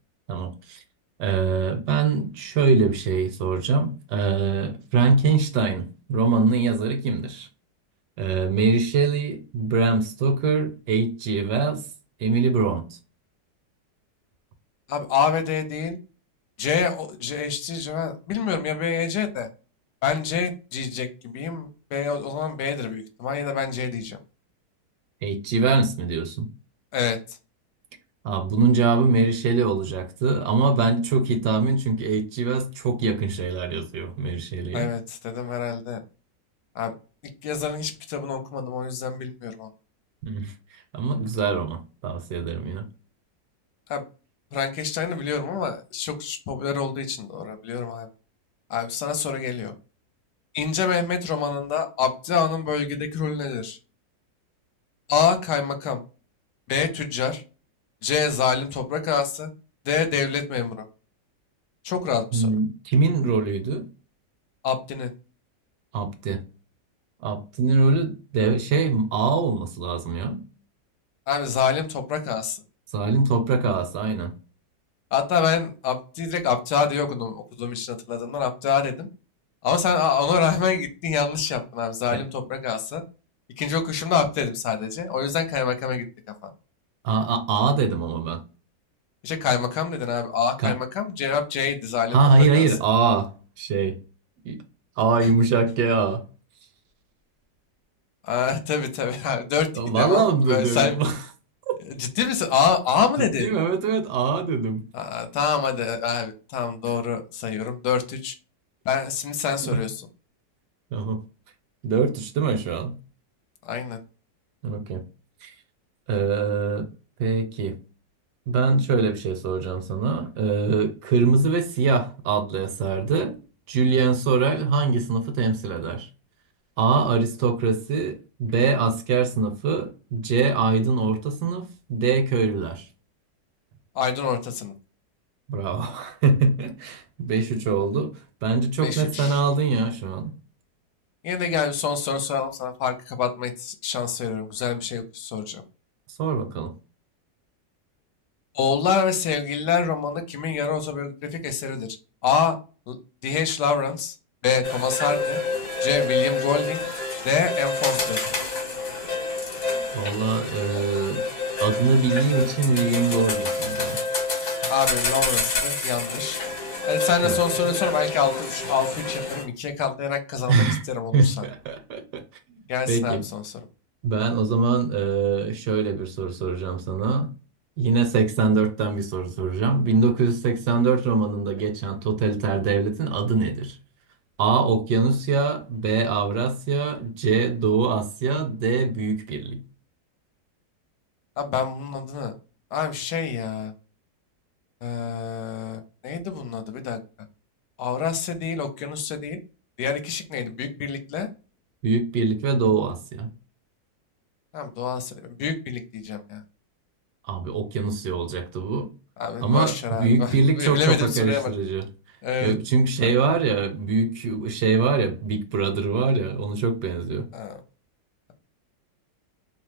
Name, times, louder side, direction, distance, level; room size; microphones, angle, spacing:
voice 1, 0.3-0.8 1.2-7.5 8.2-11.8 12.2-12.8 25.2-26.5 28.2-34.9 40.2-40.5 40.9-42.9 62.3-63.9 65.9-66.4 67.2-70.4 72.9-74.3 82.1-82.2 87.0-88.4 90.6-90.8 92.1-93.3 93.6-94.0 94.4-94.6 95.0-96.2 99.7-101.2 103.2-104.8 109.7-109.8 110.9-111.2 111.8-113.0 114.6-115.0 115.4-115.5 116.1-116.9 117.2-117.8 118.5-123.3 123.7-126.1 126.8-132.9 135.5-138.1 138.4-140.4 146.2-146.7 159.9-161.2 161.6-164.0 167.2-167.4 170.5-170.8 171.1-172.2 172.5-173.3 174.0-177.3 177.8-183.8 184.4-189.6 201.8-203.3 207.3-208.9 209.4-211.8 212.4-217.3, right 4 dB, 75° right, 1.1 m, -23 dB
voice 2, 14.9-16.0 16.6-19.5 20.0-24.2 26.9-27.2 34.7-36.0 36.8-36.9 37.4-39.7 43.9-44.0 44.5-48.1 48.7-49.7 50.5-53.8 55.1-56.0 56.7-57.4 58.0-59.5 59.9-60.8 61.8-62.5 64.6-65.1 71.3-72.6 75.1-79.1 79.6-83.0 83.6-86.0 86.4-86.5 89.2-92.2 92.5-92.6 95.2-95.3 98.3-99.7 100.0-101.0 101.8-103.5 104.9-108.3 108.9-110.1 113.6-114.0 134.0-134.7 138.8-139.4 141.2-145.6 148.5-151.1 151.4-151.9 152.2-152.6 152.9-153.0 153.2-154.1 154.4-155.4 155.8-156.8 157.2-158.3 164.7-166.4 166.9-171.4 172.7-173.5 191.4-192.3 192.7-193.7 194.8-197.0 197.8-199.4 199.8-201.3 204.5-206.4 209.2-211.5 212.2-212.5 217.3-217.6, left 7 dB, 75° left, 1.2 m, -26 dB
sound 1, 154.6-169.4, left 3 dB, 55° left, 1.2 m, -28 dB
2.9 x 2.0 x 3.1 m
omnidirectional pair, 1.9 m